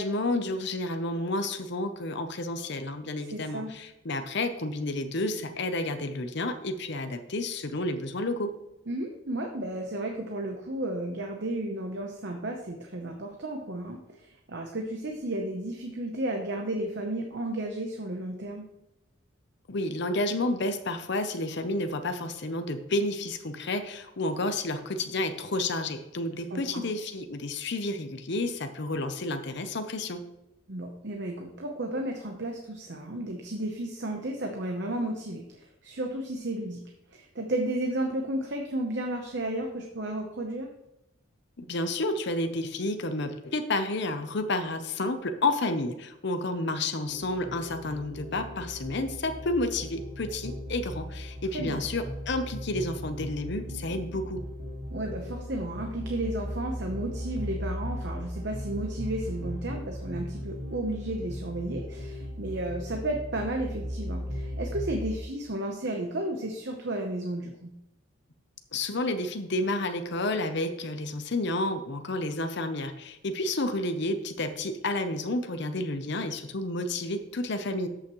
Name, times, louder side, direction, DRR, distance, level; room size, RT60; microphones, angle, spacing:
voice 1, 0.0-8.5 19.7-30.2 41.6-54.4 68.7-77.9, left 2 dB, 55° left, 8 dB, 0.7 m, -30 dB
voice 2, 3.3-3.7 8.9-18.6 26.5-26.9 30.7-36.8 37.1-40.7 51.5-51.8 54.9-67.7, right 1 dB, 55° right, 2 dB, 0.9 m, -33 dB
sound 1, 47.1-65.2, equal, 35° right, 1.6 m, -37 dB
13.0 x 5.9 x 3.1 m, 0.88 s
head